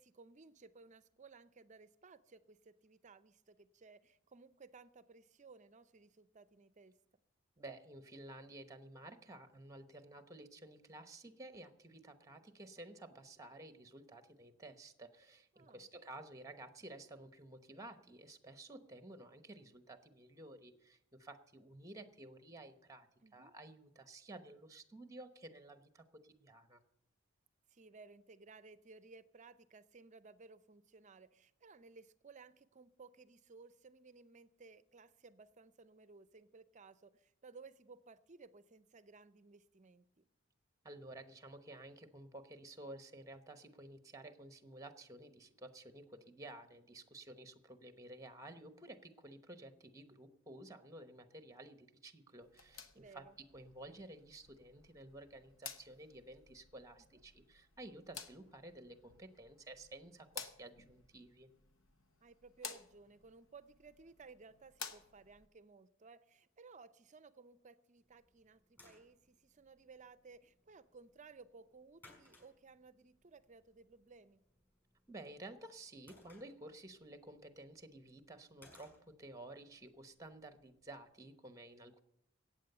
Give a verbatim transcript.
si convince poi una scuola anche a dare spazio a queste attività, visto che c'è comunque tanta pressione, no, sui risultati nei test? Beh, in Finlandia e Danimarca hanno alternato lezioni classiche e attività pratiche senza abbassare i risultati nei test. In Ah, questo caso i ragazzi restano più motivati e spesso ottengono anche risultati migliori. Infatti, unire teoria e pratica mhm. aiuta sia nello studio che nella vita quotidiana. Sì, vero, integrare teoria e pratica sembra davvero funzionare, però nelle scuole anche con poche risorse, mi viene in mente classi abbastanza numerose, in quel caso, da dove si può partire poi senza grandi investimenti? Allora, diciamo che anche con poche risorse in realtà si può iniziare con simulazioni di situazioni quotidiane, discussioni su problemi reali oppure piccoli progetti di gruppo usando dei materiali di riciclo. Vero. Infatti, coinvolgere gli studenti nell'organizzazione di eventi scolastici aiuta a sviluppare delle competenze senza costi aggiuntivi. Hai proprio ragione, con un po' di creatività in realtà si può fare anche molto, eh. Però ci sono comunque attività che in altri paesi si sono rivelate poi al contrario poco utili o che hanno addirittura creato dei problemi. Beh, in realtà sì, quando i corsi sulle competenze di vita sono troppo teorici o standardizzati, come in alcuni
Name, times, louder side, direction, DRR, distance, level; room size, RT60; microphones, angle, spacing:
voice 1, 0.0-7.0 15.5-15.9 23.2-23.5 27.7-40.2 52.9-53.4 56.9-57.2 62.2-74.4, right 4 dB, 35° right, 14 dB, 0.6 m, -59 dB
voice 2, 7.6-23.1 23.3-26.8 40.8-61.5 75.1-82.0, right 2 dB, 15° right, 9 dB, 0.9 m, -53 dB
sound 1, 52.4-65.5, left 6 dB, 70° left, 1.0 m, -54 dB
sound 2, 68.0-81.0, left 2 dB, 10° left, 5.6 m, -68 dB
15.0 x 8.9 x 6.8 m, 0.80 s
head